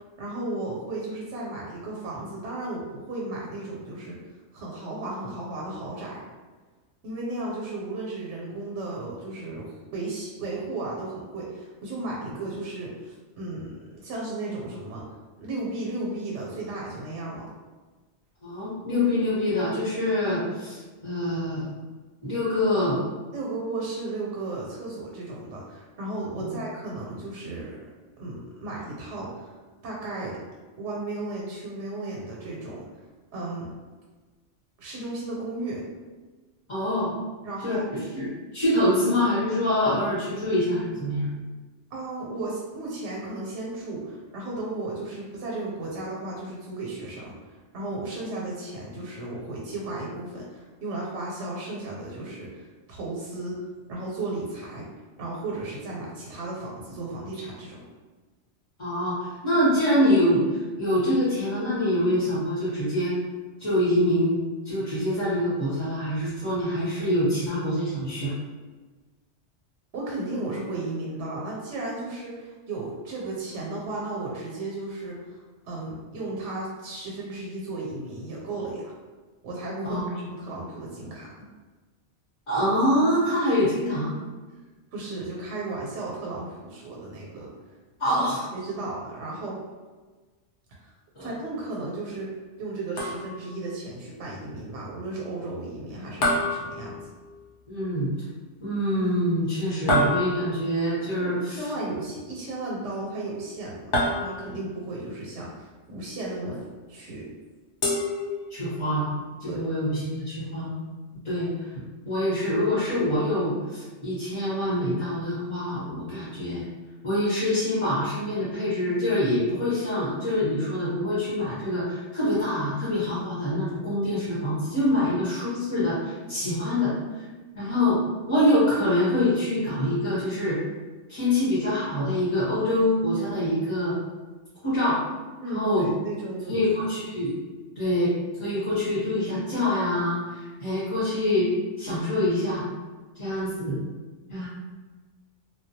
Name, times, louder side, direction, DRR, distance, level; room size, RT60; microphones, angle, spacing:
voice 1, 0.0-4.2 4.5-6.2 7.0-15.0 15.4-17.5 23.3-27.8 28.2-29.5 29.8-30.4 30.8-32.9 33.3-33.7 34.8-35.8 37.4-37.8 41.9-47.3 47.7-53.6 53.9-54.9 55.2-57.8 69.9-78.9 79.4-81.3 84.9-87.5 88.1-88.2 88.5-89.6 90.8-90.9 91.2-97.0 101.2-103.9 104.2-107.3 109.5-109.6 135.4-136.6, right 2 dB, 90° right, -3 dB, 0.9 m, -34 dB
voice 2, 18.4-21.6 22.2-23.0 26.4-26.5 36.7-37.1 37.6-37.8 38.1-38.3 38.5-41.3 58.8-63.2 63.6-64.4 64.6-68.3 79.8-80.0 82.5-84.1 88.0-88.5 91.1-91.3 97.7-98.1 98.6-101.6 108.5-110.8 111.2-111.7 112.0-116.6 117.0-126.9 127.5-128.0 128.3-130.6 131.1-133.9 134.6-135.0 135.5-135.9 136.5-137.3 137.8-138.1 138.4-141.5 141.8-142.7 143.1-143.8 144.3-144.5, left 1 dB, 30° left, -11 dB, 0.8 m, -25 dB
cuenco metal, 93.0-93.6 96.2-97.5 99.9-100.8 103.9-104.7 107.8-108.8, left 1 dB, 85° left, 0.9 m, -27 dB
2.2 x 2.1 x 2.7 m, 1.3 s
omnidirectional pair, 1.2 m